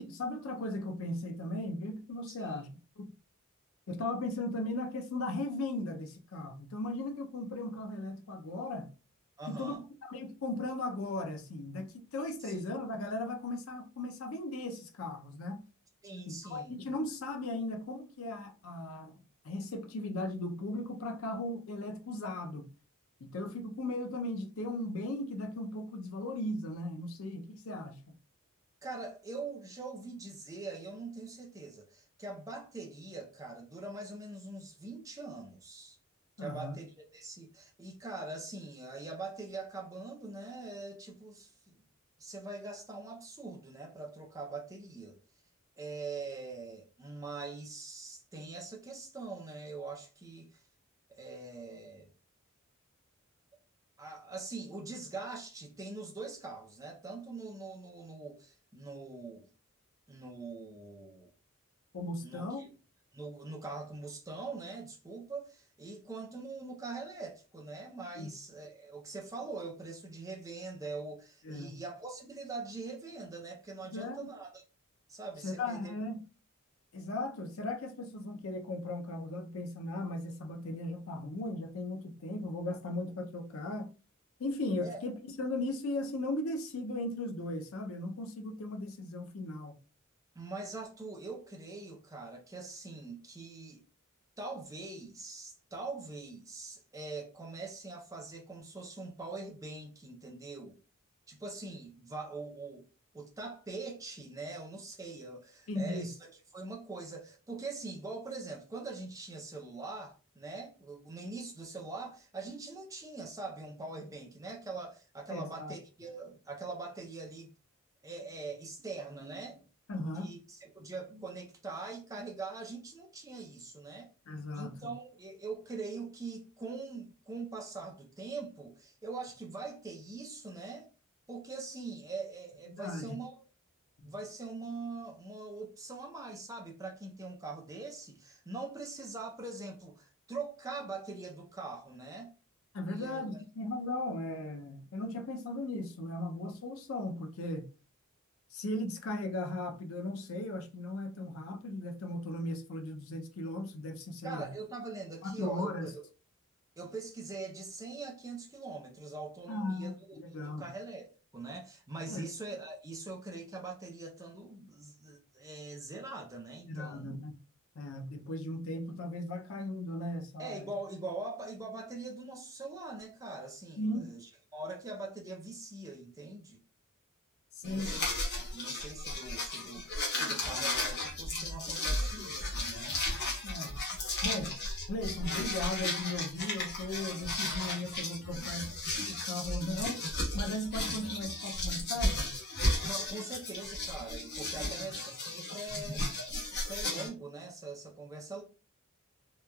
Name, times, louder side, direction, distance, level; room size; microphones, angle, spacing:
voice 1, 0.0-3.1 3.9-8.9 9.5-9.7 10.0-15.6 16.3-19.2 19.4-22.7 23.2-28.0 36.4-36.8 61.9-62.6 68.2-68.3 71.4-71.8 73.9-74.3 75.4-76.2 76.9-83.9 84.4-89.8 105.7-106.1 115.3-115.7 119.9-120.3 124.3-124.9 132.8-133.2 134.0-134.1 142.7-147.7 148.5-154.5 155.2-155.9 159.5-160.7 162.1-162.3 166.7-167.3 167.8-170.6 173.8-174.1 177.6-178.0 183.4-183.8 184.2-184.6 184.9-188.7 189.0-190.0 190.3-192.4 194.6-194.7, left 1 dB, 70° left, 0.5 m, -37 dB
voice 2, 2.3-2.6 9.4-9.8 12.4-12.6 16.0-16.7 28.8-36.0 36.4-41.7 42.2-45.2 45.8-50.6 51.1-52.1 54.0-59.5 60.1-61.3 62.2-62.7 63.1-74.6 75.1-75.9 84.8-85.0 90.3-93.8 94.4-100.8 101.3-102.9 103.1-117.5 118.0-119.7 120.2-124.1 124.5-130.9 131.3-133.4 134.0-142.3 142.9-143.4 154.2-156.0 156.8-160.2 160.4-167.2 170.4-176.6 177.6-183.0 192.8-196.1 196.5-198.4, right 3 dB, 15° right, 0.5 m, -43 dB
sound 1, 177.6-197.1, left 2 dB, 50° left, 1.0 m, -35 dB
3.0 x 2.3 x 2.2 m
head